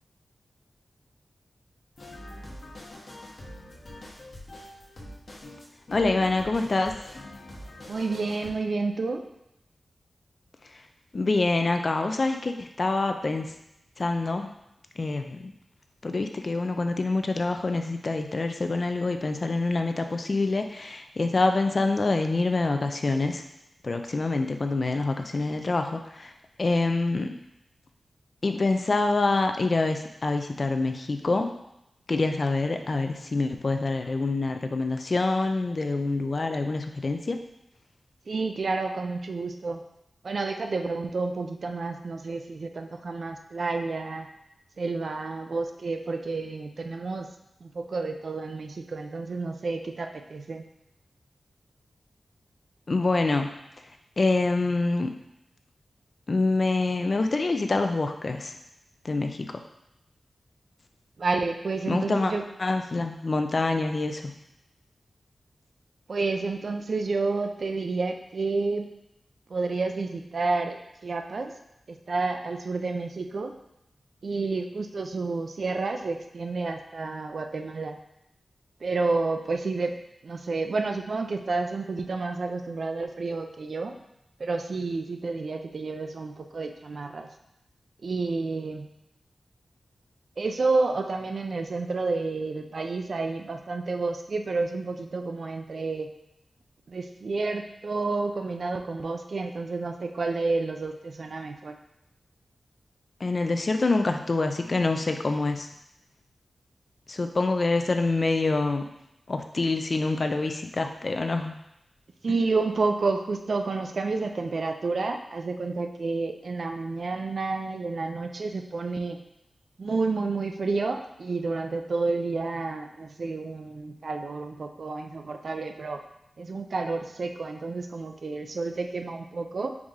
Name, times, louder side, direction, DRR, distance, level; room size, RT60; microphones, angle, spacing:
sound 1, 1.9-8.5, left 1 dB, 65° left, 1.1 m, -44 dB
voice 1, 5.9-6.9 11.1-13.5 14.0-14.5 15.0-15.5 16.0-23.4 23.8-26.3 26.6-27.3 28.4-31.5 32.1-37.4 52.9-53.5 54.2-55.1 56.3-58.5 59.0-59.4 61.9-62.3 62.6-64.3 103.2-105.7 107.1-108.8 109.3-111.5, left 3 dB, 45° left, 6 dB, 0.4 m, -26 dB
voice 2, 7.9-9.2 38.3-39.8 40.2-44.3 44.8-47.3 47.6-50.6 61.2-62.5 66.1-68.9 69.5-71.5 72.1-73.5 74.2-78.0 78.8-79.9 80.2-83.9 84.4-87.3 88.0-88.9 90.4-96.1 96.9-101.7 112.2-119.2 119.8-126.0 126.4-129.8, right 3 dB, 65° right, 5 dB, 0.4 m, -30 dB
4.7 x 2.7 x 3.6 m, 0.85 s
wide cardioid pair, 90°, 0 cm